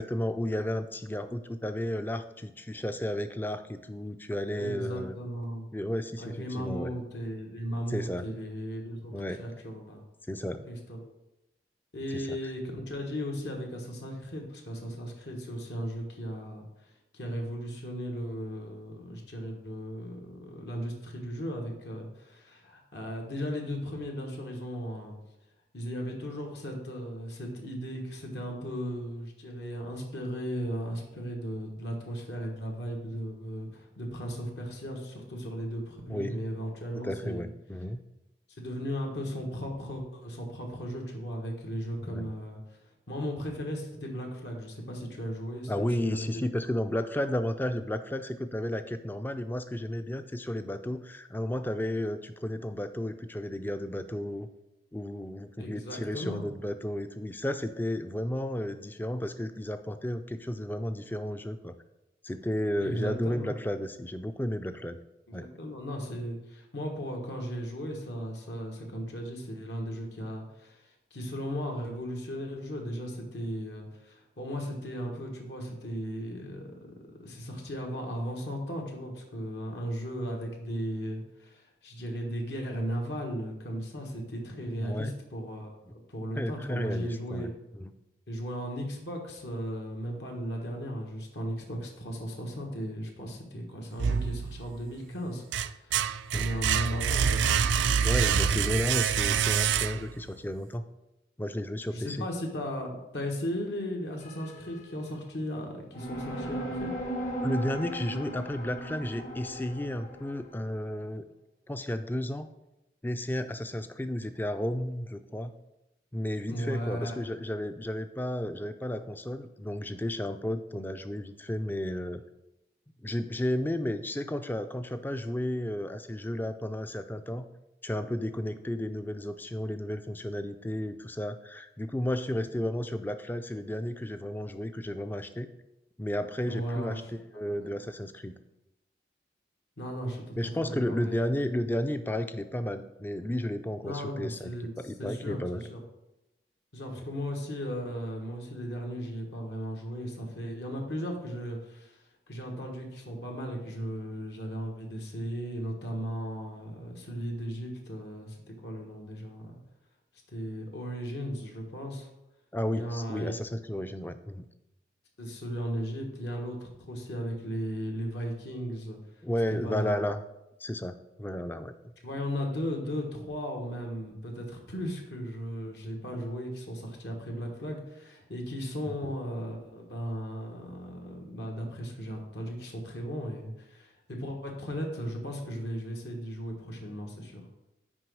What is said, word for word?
Exactement, où il y avait un petit gar où où tu avais, heu, l'arc, tu tu chassais avec l'arc et tout, tu allais, heu et ouais, si, si, avec les effectivement, ouais. mammouths et les C'est mammouths et ça. les deux autres Ouais, créatures là, c'est ça. préhistoriques. C'est ça. Et comme tu as dit aussi avec Assassin's Creed, parce qu'Assassin's Creed, c'est aussi un jeu qui a qui a révolutionné le je dirais le l'industrie du jeu avec, heu heu, déjà les deux premiers bien sûr, ils ont, heu, il y avait toujours cette, heu, cette idée que c'était un peu, je dirais, inspiré, heu, inspiré de de l'atmosphère et de la vibe de de Prince of Persia, surtout sur les deux premiers, Oui, mais tout éventuellement à fait, c'est ouais. Mmh mh. c'est devenu un peu son propre son propre jeu, tu vois? Avec les jeux comme, Ouais. heu moi mon préféré c'était Black Flag, je sais pas si tu as joué, Ah c'est aussi oui, l'un si, des si, parce que dans Black Flag, l'avantage de Black Flag, c'est que tu avais la quête normale et moi ce que j'aimais bien, tu sais, sur les bateaux, à un moment tu avais, heu, tu prenais ton bateau et puis tu avais des guerres de bateaux où vous vous pouviez tirer sur un Exactement. autre bateau et tout. Oui, ça c'était vraiment, heu, différent parce qu'ils apportaient quelque chose de vraiment différent au jeu, quoi. C'était, heu, j'ai adoré Black Exactement. Flag aussi, j'ai beaucoup aimé Black Flag. Ouais. Exactement. Non, c'est moi pour, heu, quand j'y ai joué, ça ça c'est comme tu as dit, c'est l'un des jeux qui a qui selon moi a révolutionné le jeu. Déjà c'était, heu, pour moi c'était un peu, tu vois, c'était, heu, c'est sorti avant avant son temps, tu vois? Parce qu'un un jeu avec des, je dirais des guerres navales comme ça, c'était très Ouais. réaliste pour, heu, pour le Très, temps, tu très vois? Moi j'y ai réaliste, ouais. joué Mmh. j'ai joué en Xbox, heu, même pas la dernière, hein, juste en Xbox trois cent soixante et je pense c'était quoi? C'est un jeu qui est sorti en deux mille quinze ou bien même avant des fois. Ouais, donc ces jeux-là, c'est c'est un c'est un jeu qui est sorti il y a longtemps. Moi, je l'ai joué sur Je sais P C. pas si tu as tu as essayé les les Assassin's Creed qui ont sorti à qui sont sortis après? Le dernier que j'ai joué après Black Flag, j'ai essayé un peu, heu, je pense il y a deux ans, j'ai essayé Assassin's Creed où ils étaient à Rome, je crois, mais vite fait, quoi, parce que Ouais. j'a j'avais j'avais pas, heu, j'avais pas la console, donc j'étais chez un pote, on a joué vite fait, mais heu, j'ai j'ai aimé, mais tu sais, quand tu as quand tu as pas joué, heu, à ces jeux-là pendant un certain temps, tu es un peu déconnecté des nouvelles options, les nouvelles fonctionnalités et tout ça. Du coup, moi, je suis resté vraiment sur Black Flag, c'est le dernier que j'ai vraiment joué, que j'ai vraiment acheté, mais après, j'ai plus Ouais, je racheté, heu, de Assassin's Creed. non, non, je suis tout Mais à je fait pense que le d'accord le et dernier le dernier, il paraît qu'il est pas mal, mais lui, je l'ai pas encore sur non, mais P S cinq. Il c'est pa il c'est paraît qu'il est sûr, pas c'est mal. sûr. Genre parce que moi aussi, heu, moi aussi les derniers, j'y ai pas vraiment joué, ça fait il y en a plusieurs que je que j'ai entendu qui sont pas mal et que je j'avais envie d'essayer, et notamment, heu, celui d'Égypte, heu, c'était quoi le nom déjà? C'était Origins, je pense. Ah Il y oui, c a oui, Assassin's Creed Origins, ouais. Mmh. c'est celui en Égypte. Il y a l'autre aussi avec les les Vikings, c'était Ouais, Valhalla. Valhalla, c'est ça, Valhalla, ouais. Tu vois, il y en a deux, deux, trois ou même peut-être plus que je j'ai pas joué, qui sont sortis après Black Flag et qui Mmh. sont, heu, ben ben, d'après ce que j'ai entendu, qui sont très bons et et pour être honnête, je pense que je vais je vais essayer d'y jouer prochainement, c'est sûr.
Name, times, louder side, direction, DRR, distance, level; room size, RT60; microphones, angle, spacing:
voice 1, 0.0-5.2 5.7-6.9 7.9-8.3 9.1-9.4 10.3-10.7 12.1-12.5 36.1-36.4 36.9-38.0 42.0-42.3 45.7-54.5 54.9-61.7 62.2-65.0 65.3-65.5 84.8-85.1 85.9-86.0 86.4-87.9 96.3-96.5 98.0-100.8 101.4-102.3 107.4-111.2 111.7-112.5 113.0-115.5 116.1-122.2 123.0-127.5 127.8-135.5 136.0-137.0 137.3-138.4 140.4-145.6 162.5-164.5 169.2-170.2 170.6-171.9 178.9-179.2, left 1 dB, 10° left, 9 dB, 0.3 m, -33 dB
voice 2, 4.5-5.7 6.2-10.0 10.7-11.1 11.9-16.6 17.1-25.1 25.7-37.5 38.6-42.6 43.1-46.4 55.6-56.5 62.8-63.5 65.3-76.7 77.2-85.7 86.1-87.5 88.3-96.0 96.3-98.8 101.9-106.9 116.5-117.1 136.5-137.0 137.6-137.7 139.8-141.2 143.8-144.7 145.0-145.8 146.7-152.0 152.3-159.6 160.3-162.1 162.7-163.3 165.2-169.0 169.5-170.0 172.0-187.4, equal, 75° left, 1 dB, 1.5 m, -36 dB
sound 1, 94.0-94.8 95.2-100.3, right 7 dB, 85° right, 0.4 m, -26 dB
sound 2, 104.2-105.4 105.9-110.6, right 1 dB, 45° left, 1.1 m, -37 dB
6.1 x 5.0 x 6.2 m, 0.93 s
head